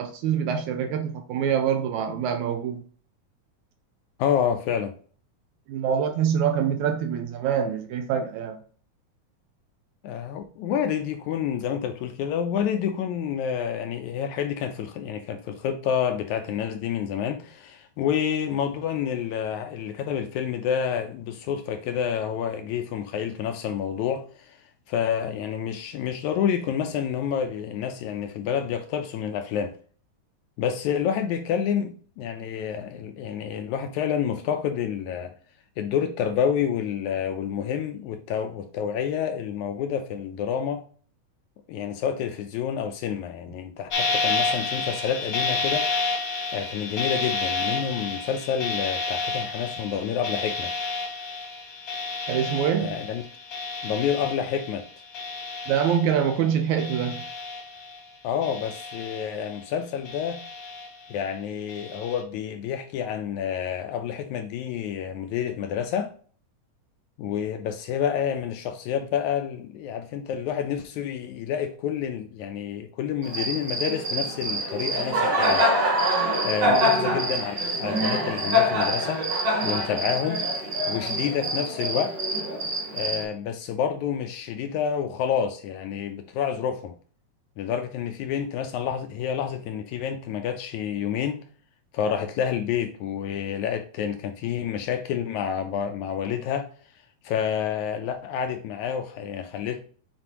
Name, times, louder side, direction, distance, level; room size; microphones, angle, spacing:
voice 1, 0.0-2.8 5.7-8.6 52.3-53.0 55.7-57.2 76.7-76.9, right 8 dB, 80° right, 1.8 m, -25 dB
voice 2, 4.2-4.9 10.0-24.6 24.9-29.7 30.6-35.3 35.8-40.8 41.7-45.9 46.5-50.7 52.8-53.2 53.8-54.8 58.2-60.4 61.1-66.1 67.2-75.7 76.1-79.2 79.6-80.4 80.9-82.1 82.9-87.0 87.6-91.4 91.9-96.7 97.2-99.8, left 8 dB, 80° left, 1.8 m, -28 dB
sound 1, 43.9-56.5 56.8-58.0 58.4-59.6 60.0-61.1 61.7-62.2, left 3 dB, 50° left, 1.4 m, -31 dB
Cricket, 73.2-83.3, equal, 50° right, 2.7 m, -25 dB
7.8 x 4.2 x 2.9 m
omnidirectional pair, 3.7 m